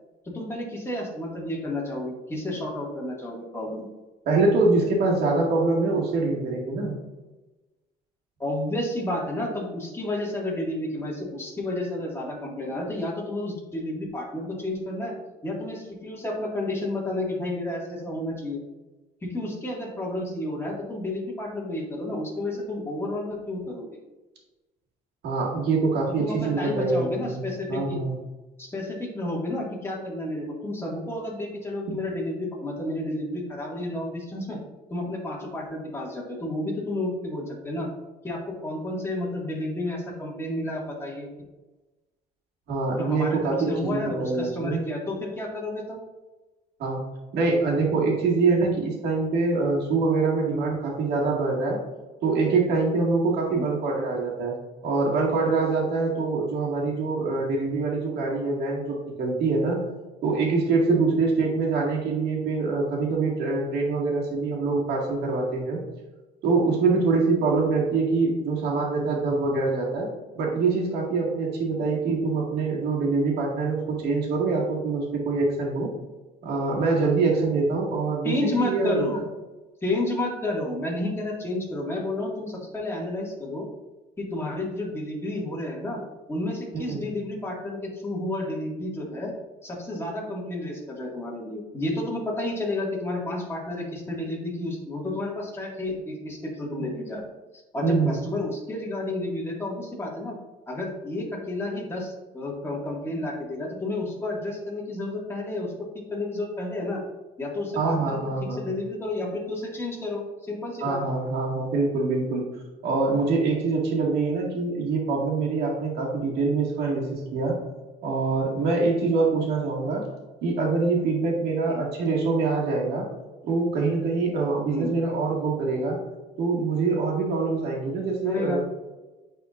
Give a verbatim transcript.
तो तुम पहले किसे मतलब ये करना चाहोगे, किसे सॉर्ट आउट करना चाहोगे प्रॉब्लम? पहले तो जिसके पास ज्यादा प्रॉब्लम है उससे डील करेंगे ना। ऑब्वियस सी बात है ना, तब उसकी वजह से अगर डिलीवरी की वजह से उसकी वजह से अगर ज्यादा कंप्लेन आ रहा है, तो या तो तुम्हें उस डिलीवरी पार्टनर को चेंज करना है, या तुम्हें स्ट्रिक्टली उसे अपना कंडीशन बताना है कि भाई मेरा ऐसा ऐसा होना चाहिए। क्योंकि उसके अगर प्रॉब्लम से ये हो रहा है, तो तुम डिलीवरी पार्टनर को ये करो ना, उसकी वजह से तुम ओवरऑल का क्यों करोगे? हाँ ये तो तो काफी तुम अच्छी अपना चीज टाइम बताई बचाओगे ना, आपने। हाँ स्पेसिफिक हाँ। स्पेसिफिक रहोगे ना कि क्या करना है मेरे को। तुम सबको अगर लेके चलो कि मेरा डिलीवरी मतलब मेरी डिलीवरी खराब हो रही है लॉन्ग डिस्टेंस में, तुम अपने पांचों पार्टनर के पास जाते हो, तो वो भी तो तुम उठ के बोल सकते हैं ना कि आपको कौन कौन से मतलब डिलीवरी में ऐसा कंप्लेन मिला, आप बताइए। हाँ तो ये हमारे तो तरफ काफी से अच्छी हुआ चीज है, उस बताई कस्टमर आपने। ने किया, तो फिर क्या करोगे तब? हाँ नहीं अ, देखो एक चीज ये है ना कि इस टाइम पे शू वगैरह में डिमांड काफी ज्यादा बढ़ रहा है। तो एक एक टाइम पे हम लोग को काफी हम्म, बल्क ऑर्डर आ जाता है। और बल्क ऑर्डर आ जाता है तो जो हमारी जो डिलीवरी वाली जो गाड़ी है, वैन जो निकलती है ना, तो एक स्टेट से दूसरे स्टेट में जाने के लिए फिर कभी कभी ट्रेन वगैरह से भी हम लोग पार्सल करवाते हैं। तो उसमें भी थोड़ी सी प्रॉब्लम रहती है कि जो सामान रहता है दब वगैरह जाता है। बट ये चीज काफी आपने अच्छी बताई कि तुम अपने जो डिलीवरी पार्टनर है उसको चेंज करो या तो फिर उस पर कोई एक्शन लो। अ, मैं जल्दी एक्शन लेता हूँ। और दूसरी चेंज चीज मत ये है करो, ना। चेंज मत करो, मैं नहीं कह रहा चेंज करो, मैं बोल रहा हूँ तुम सबसे पहले एनालाइज करो कि तुम्हारे जो डिलीवरी हो रहे हैं ना, उनमें से किस हम्म। डिलीवरी पार्टनर के थ्रू हुआ डिलीवरी जो है सबसे ज्यादा कंप्लेन रेस कर रहा है तुम्हारे लिए। ये तो तुम्हें पता ही चलेगा कि तुम्हारे पांच पार्टनर है, किसने डिलीवरी की उस, वो तो तुम्हारे पास ट्रैक है कि किसके थ्रू तुमने भेजा। और जब हम्म। कस्टमर उसके रिगार्डिंग रिव्यू दे, तो ऑब्वियस सी बात है ना, अगर एक अकेला ही दस कंप्लेन ला के देगा, तो तुम्हें उसको एड्रेस करने की जरूरत पहले है, उसको ठीक करने की जरूरत पहले है ना। या तो उससे हाँ बात हाँ करो कि हाँ ठीक से हाँ। डिलीवरी करो, या फिर तो उसे चेंज करो, सिंपल सी हाँ बात है। हाँ हाँ हाँ बिल्कुल बिल्कुल। और मुझे एक चीज अच्छी लग रही है ना कि ये प्रॉब्लम मेरी आपने काफी डिटेल में इसको एनालिसिस किया। और मैं एक चीज और पूछना चाहूंगा कि अगर ये फीडबैक मेरा हम्म अच्छे रेशो में आ जाएगा तो कहीं ना कहीं बिजनेस हम्म, मेरा और ग्रो करेगा। तो मुझे और भी प्रॉब्लम्स आएंगी ना, जैसे करेगा।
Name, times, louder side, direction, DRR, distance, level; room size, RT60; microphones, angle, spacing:
voice 1, 0.2-3.9 8.4-15.2 15.4-18.6 19.2-23.9 26.2-28.0 28.6-34.6 34.9-37.9 38.2-41.3 42.9-46.0 50.5-50.6 53.5-53.7 60.8-60.9 61.5-61.6 71.9-72.0 78.2-79.2 79.8-83.7 84.2-86.0 86.3-89.3 89.6-97.2 97.7-100.4 100.7-107.0 107.4-111.0 119.8-119.9 121.7-121.8 124.7-124.9 128.2-128.6, left 1 dB, 15° left, -3 dB, 1.9 m, -31 dB
voice 2, 4.3-6.9 25.2-27.4 27.7-28.1 31.9-32.0 42.7-44.8 46.8-47.0 47.3-51.8 52.2-54.5 54.8-59.8 60.2-65.8 66.4-70.1 70.4-75.9 76.4-79.2 86.7-87.0 97.8-98.1 107.8-108.6 110.8-112.4 112.8-117.6 118.0-120.0 120.4-123.1 123.4-126.0 126.4-128.6, right 3 dB, 75° right, -2 dB, 2.0 m, -24 dB
9.3 x 4.2 x 2.5 m, 1.1 s
cardioid pair, 110°, 17 cm